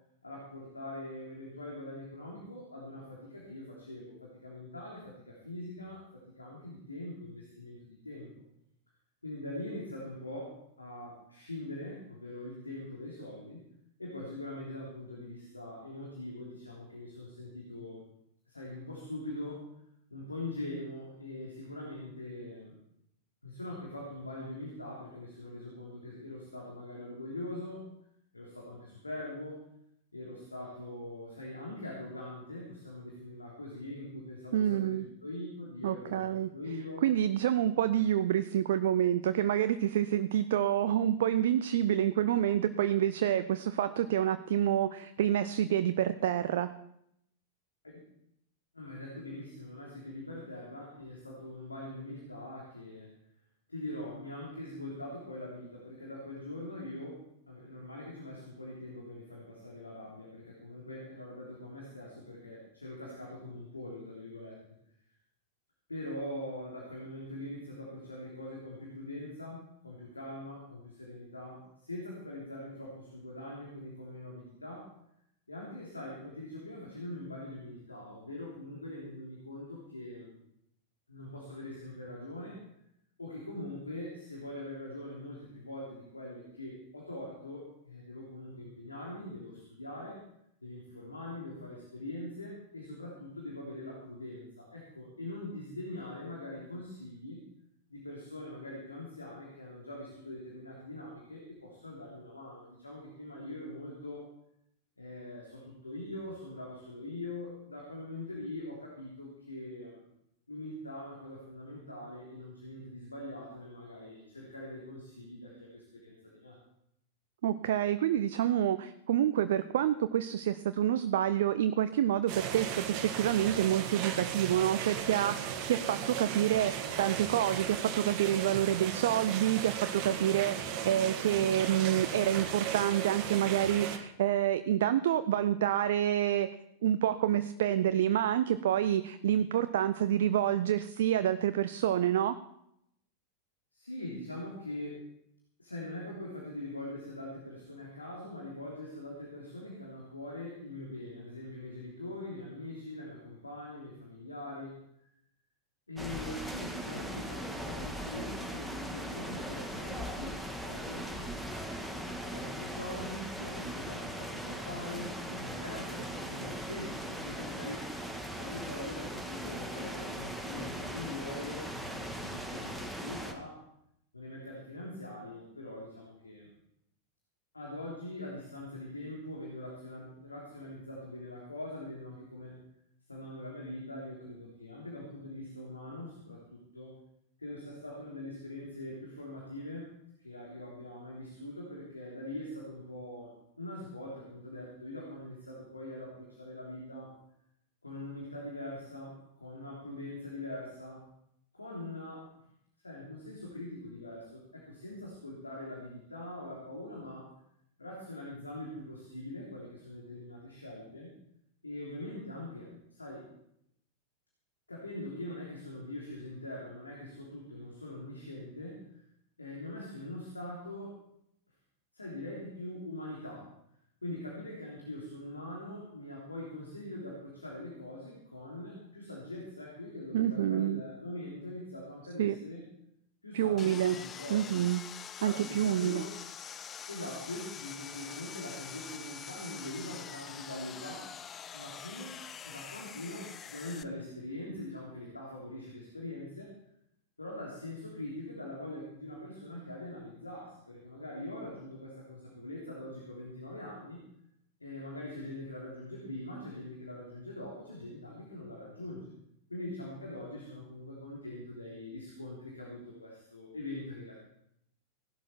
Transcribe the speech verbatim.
a rapportare un eventuale guadagno economico ad una fatica che io facevo, fatica mentale, fatica fisica, fatica anche di tempo, investimento di tempo. Quindi da lì ho iniziato un po' a scindere, ovvero il tempo dai soldi, e poi sicuramente da un punto di vista emotivo, diciamo che mi son sentito, sai, un po' stupido, un po' ingenuo e sicuramente mi sono anche fatto un bagno di umiltà, perché mi sono reso conto che ero stato magari orgoglioso, ero stato anche superbo, ero stato, sai, anche arrogante, possiamo definirla così, in cui pensavo di sapere Mh. tutto io, di averlo Okay. fatto io. Quindi diciamo un po' di hubris in quel momento, che magari ti sei sentito un po' invincibile in quel momento e poi invece questo fatto ti ha un attimo rimesso i piedi per terra. Eh, no, ma hai detto benissimo, non ho messo i piedi per terra e è stato un bagno di umiltà che, ti dirò, mi ha anche svoltato poi la vita, perché da quel giorno io vabbè, è normale che ci ho messo un po' di tempo per rifarmi passare la rabbia, perché comunque ero arrabbiato con me stesso perché c'ero cascato come un pollo, tra virgolette. Però da quel momento lì ho iniziato a approcciare le cose con più prudenza, con più calma, con più serenità, senza focalizzarmi troppo sul guadagno, quindi con meno avidità e anche, sai, come ti dicevo prima, facendomi un bagno di umiltà, ovvero comunque rendendomi conto che non posso avere sempre ragione o che comunque se voglio avere ragione molte più volte di quelle che ho torto, eh, devo comunque impegnarmi, devo studiare, devo informarmi, devo fare esperienze e soprattutto devo avere la prudenza. Ecco, e non disdegnare magari consigli di persone magari più anziane che hanno già vissuto determinate dinamiche e possono darmi una mano. Diciamo che prima io ero molto ehm, so tutto io, son bravo solo io. Da quel momento lì ho capito che l'umiltà è una cosa fondamentale e non c'è niente di sbagliato nel magari cercare dei consigli da chi ha più esperienza di me. Okay, quindi diciamo comunque per quanto questo sia stato uno sbaglio, in qualche modo per te è stato effettivamente molto educativo, no, perché ha ti ha fatto capire tante cose, ti ha fatto capire il valore dei soldi, ti ha fatto capire, ehm, che, mhmm, era importante anche magari, ehm, intanto valutare un po' come spenderli, ma anche poi l'importanza di rivolgersi ad altre persone, no? Sì, diciamo che, sai, non è proprio il fatto di rivolgersi ad altre persone a caso, ma rivolgersi ad altre persone che hanno a cuore il mio bene, ad esempio i miei genitori, i miei amici, la mia compagna, i miei familiari. E non ai mercati finanziari, però diciamo che ad oggi, a distanza di tempo, avendo razional razionalizzato bene la cosa, vedendo anche come sta andando la mia vita, io credo che anche da un punto di vista umano, soprattutto, credo sia stata una delle esperienze più formative che a io abbia mai vissuto, perché da lì è stato un po' una svolta, come t'ho detto. Io da quando ho iniziato poi ad approcciare la vita con un'umiltà diversa, con una prudenza diversa, con una sai, anche un senso critico diverso, ecco, senza ascoltare l'avidità o la paura, ma razionalizzando il più possibile quelle che sono determinate scelte e ovviamente anche, sai, capendo che io non è che sono Dio sceso in terra, non è che so tutto e non sono onnisciente, ehm, mi ha messo in uno stato, sai, direi di più umanità. Quindi capire che anch'io sono umano mi ha poi consentito di approcciare le cose con più saggezza. Ecco, io credo che da Mh-mh. quel momento ho iniziato anche ad Sì. essere più Più saggio umile. Mh-mh. Anche più umile. io esatto, io ti dico che comunque da quel periodo lontano mi vedevo anche da un'età alla fine, ma continuo ovviamente dalle esperienze, diciamo che l'età favorisce le esperienze, però dal senso critico e dalla voglia di una persona che ha di analizzarsi, perché magari io ho raggiunto questa consapevolezza ad oggi che ho ventinove anni e magari c'è gente che la raggiunge prima, c'è gente che la raggiunge dopo, c'è gente anche che non la raggiunge. Quindi diciamo che ad oggi sono comunque contento dei riscontri che ha avuto questo evento negativo.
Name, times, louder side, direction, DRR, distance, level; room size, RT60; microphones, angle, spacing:
voice 1, 0.2-8.3 9.2-13.6 14.0-18.0 18.5-19.7 20.1-22.8 23.4-27.9 28.3-29.6 30.1-37.1 47.8-48.0 48.7-53.1 53.7-57.2 57.5-64.6 65.9-74.9 75.5-80.4 81.1-82.6 83.2-90.2 90.6-97.4 97.9-104.3 105.0-110.0 110.5-116.6 143.7-145.0 145.6-154.8 155.9-161.6 162.2-167.9 168.4-173.6 174.1-176.5 177.5-182.6 183.1-186.9 187.4-189.9 190.2-197.1 197.8-201.0 201.5-202.3 202.8-207.3 207.8-211.1 211.6-213.3 214.7-218.8 219.4-221.0 221.9-223.5 224.0-232.6 233.2-234.6 235.2-236.1 236.9-241.1 241.5-242.1 242.4-246.5 247.2-254.0 254.6-259.1 259.5-264.2, left 1 dB, 80° left, -3 dB, 3.2 m, -42 dB
voice 2, 34.5-35.1 35.8-36.5 37.0-46.7 117.4-136.5 136.8-142.3 230.1-230.8 232.2-232.4 233.3-234.0 234.3-234.8 235.2-236.0, right 11 dB, 60° right, 11 dB, 0.6 m, -28 dB
sound 1, 122.3-134.0, right 8 dB, 45° right, 1.6 m, -36 dB
sound 2, 156.0-173.3, equal, ahead, 2.0 m, -39 dB
Sawing, 233.6-243.8, left 7 dB, 25° left, 0.6 m, -45 dB
17.0 x 11.5 x 4.5 m, 0.76 s
figure-of-eight pair, 90°, 0 cm